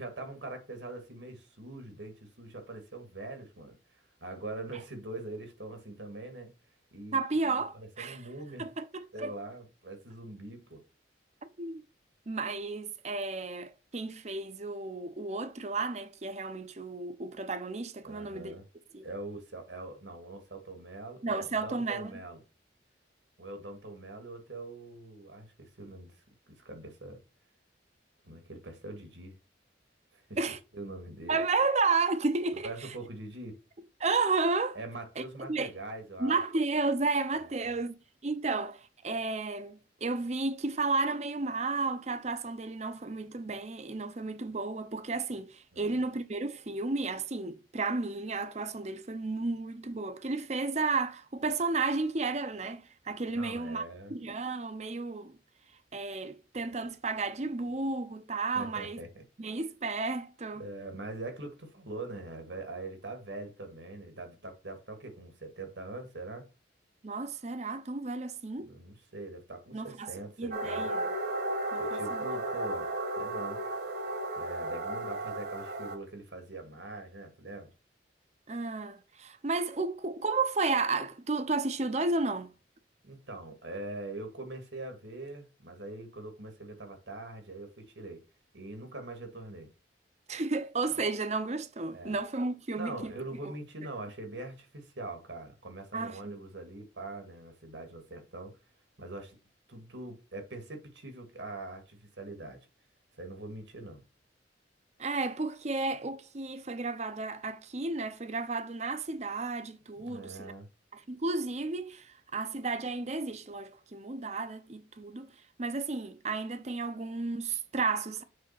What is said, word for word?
já estavam caracterizados assim, meio sujos, dente sujo, já pareciam velhos, mano. Agora nesse dois aí eles estão assim também, né? E tá pior. Parecendo múmia, sei lá, parece zumbi, pô. Mas é, quem fez o, o outro lá, né? Que é realmente o, o protagonista, como é o nome dele? É o, é o. Não, um é o Celton Mello. Não, o Celton Mello. Um é o Danton Mello e o outro é o. Ah, esqueci o nome desse, desse cabeça. Como é que ele parece até o Didi. Esqueci o nome dele. É verdade. Parece um pouco Didi? Aham. Uhum. É Matheus Mategais, eu acho. Matheus, é, Matheus. Então, é, eu vi que falaram meio mal, que a atuação dele não foi muito bem, não foi muito boa, porque assim, ele no primeiro filme, assim, pra mim, a atuação dele foi muito boa, porque ele fez a, o personagem que era, né, aquele não, meio é... malandrão, meio é, tentando se pagar de burro, tal, mas bem esperto. É, mas é aquilo que tu falou, né, aí ele tá velho também, né, ele tá, tá, deve estar o quê, com setenta anos, será? Nossa, será? Tão velho assim? Eu não sei, deve estar com não sessenta. Não faço ideia. Não faço tipo, pô, sei lá. É, deve não dá pra fazer aquelas figuras que ele fazia mais, né? Tu lembra? Ah, mas o, como foi a... Tu, tu assistiu dois ou não? Então, é, eu comecei a ver, mas aí quando eu comecei a ver tava tarde, aí eu fui e tirei. E nunca mais retornei. Ou seja, não gostou. É. Não foi um filme não, que... Não, eu não vou mentir não, achei bem artificial, cara. Começa no Acho... ônibus ali, pá, né, na cidade, no sertão. Mas eu acho que tudo é perceptível a artificialidade. Isso aí não vou mentir não. É, porque o que foi gravado aqui, né, foi gravado na cidade, tudo. É. Inclusive, a cidade ainda existe, lógico que mudada e tudo. Mas assim, ainda tem alguns traços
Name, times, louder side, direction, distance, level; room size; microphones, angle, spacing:
voice 1, 0.0-3.8 4.2-6.5 6.9-7.2 7.7-8.7 9.1-10.8 18.0-18.6 19.0-22.4 23.4-26.1 26.5-27.2 28.2-29.4 30.1-30.4 30.7-31.4 32.6-33.6 34.7-36.4 37.4-37.7 45.7-46.0 53.3-54.1 58.5-59.2 60.5-66.5 68.6-70.9 71.8-72.9 73.2-73.6 74.4-77.7 83.0-88.2 88.5-89.7 91.9-92.2 92.8-98.6 99.0-99.4 99.7-102.7 103.2-104.0 110.0-110.7, right 2 dB, 80° right, 2.0 m, -43 dB
voice 2, 7.1-8.2 8.6-9.3 11.6-11.8 12.3-18.5 18.9-19.1 21.2-22.1 30.4-30.6 31.3-32.7 34.0-34.8 35.2-35.7 36.2-53.8 54.1-55.3 55.9-59.0 59.4-60.6 67.0-68.7 69.7-70.1 70.4-71.1 71.7-72.4 78.5-82.5 90.3-93.1 93.5-93.6 95.9-96.4 105.0-110.5 110.9-115.3 115.6-118.2, right 3 dB, 35° right, 0.7 m, -32 dB
sound 1, 70.5-76.0, right 1 dB, 60° right, 1.4 m, -34 dB
7.6 x 3.4 x 5.8 m
head